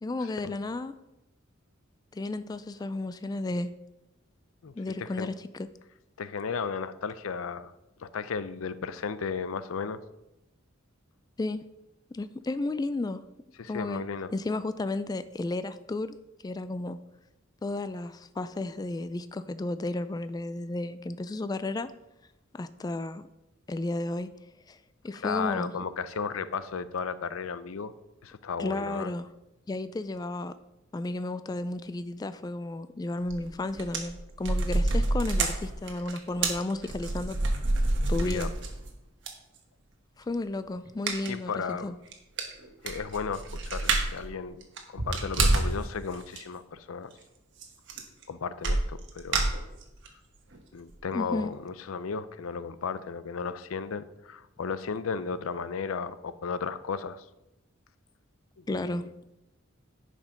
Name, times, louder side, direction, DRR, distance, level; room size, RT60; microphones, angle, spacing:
voice 1, 0.0-0.9 2.1-3.7 4.8-5.7 11.4-11.6 12.1-13.2 13.7-14.0 14.3-16.2 16.4-17.0 17.6-21.9 22.5-23.2 23.7-24.3 24.7-24.8 25.0-25.7 28.6-29.3 29.7-30.5 30.9-37.4 38.1-38.5 40.2-41.5 41.8-42.0 51.1-51.5 58.7-59.0, left 2 dB, 20° left, 12 dB, 0.3 m, -33 dB
voice 2, 5.0-5.3 6.2-7.7 8.0-10.0 13.6-14.3 25.2-27.9 28.2-29.1 38.2-38.5 41.3-42.0 42.8-44.6 44.9-47.1 48.3-49.5 50.7-57.3 58.6-59.1, left 5 dB, 85° left, 14 dB, 0.5 m, -34 dB
sound 1, 33.3-33.5 33.7-38.9 39.3-39.4 41.1-41.4 41.7-41.8 42.1-42.2 42.4-44.2 44.6-45.8 46.1-46.4 47.6-47.7 47.9-48.2 48.6-50.1 50.5-50.6 50.9-51.0, right 2 dB, 60° right, 1.3 m, -27 dB
10.5 x 5.1 x 5.2 m, 0.93 s
head